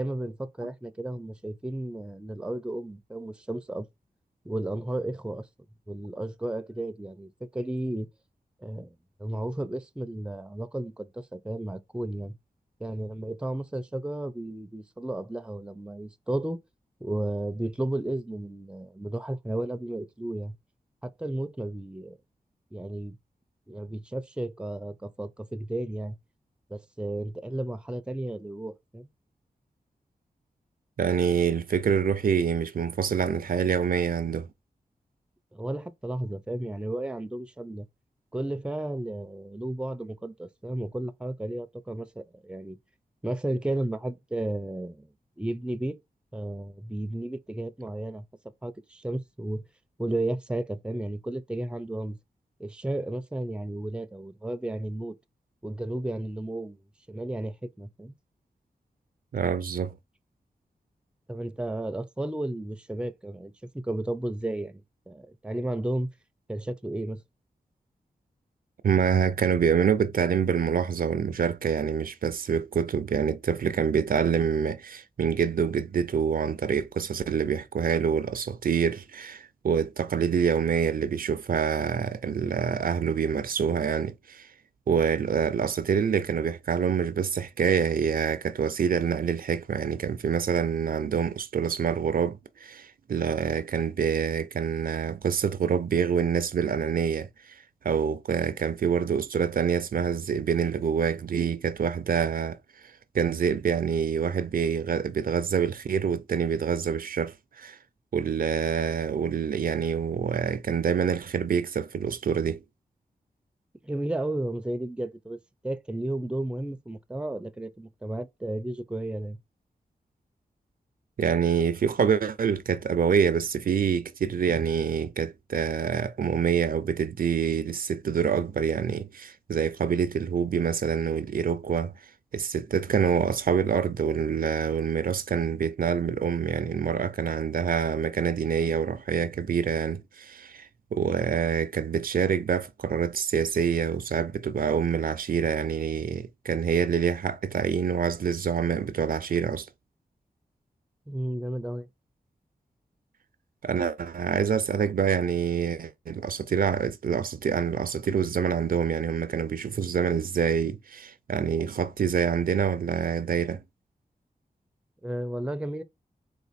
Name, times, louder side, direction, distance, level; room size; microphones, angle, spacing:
voice 1, 0.0-3.9 4.4-5.5 5.9-8.1 8.6-12.4 12.8-16.6 17.0-20.6 21.0-22.2 22.7-23.2 23.7-26.2 26.7-29.1 35.5-37.9 38.3-42.8 43.2-45.1 45.4-46.0 46.3-48.3 48.6-49.7 50.0-52.2 52.6-55.2 55.6-56.8 57.1-58.1 61.3-66.1 66.5-67.2 113.8-115.4 115.6-119.4 151.1-151.9 165.0-165.8, right 1 dB, 5° right, 0.5 m, -33 dB
voice 2, 31.0-34.5 59.3-60.0 68.8-84.5 84.9-97.5 97.8-102.6 102.8-107.8 108.1-112.6 121.2-131.9 132.3-149.7 153.6-163.6, right 7 dB, 65° right, 0.4 m, -26 dB
4.1 x 2.5 x 4.0 m
cardioid pair, 60°, 16 cm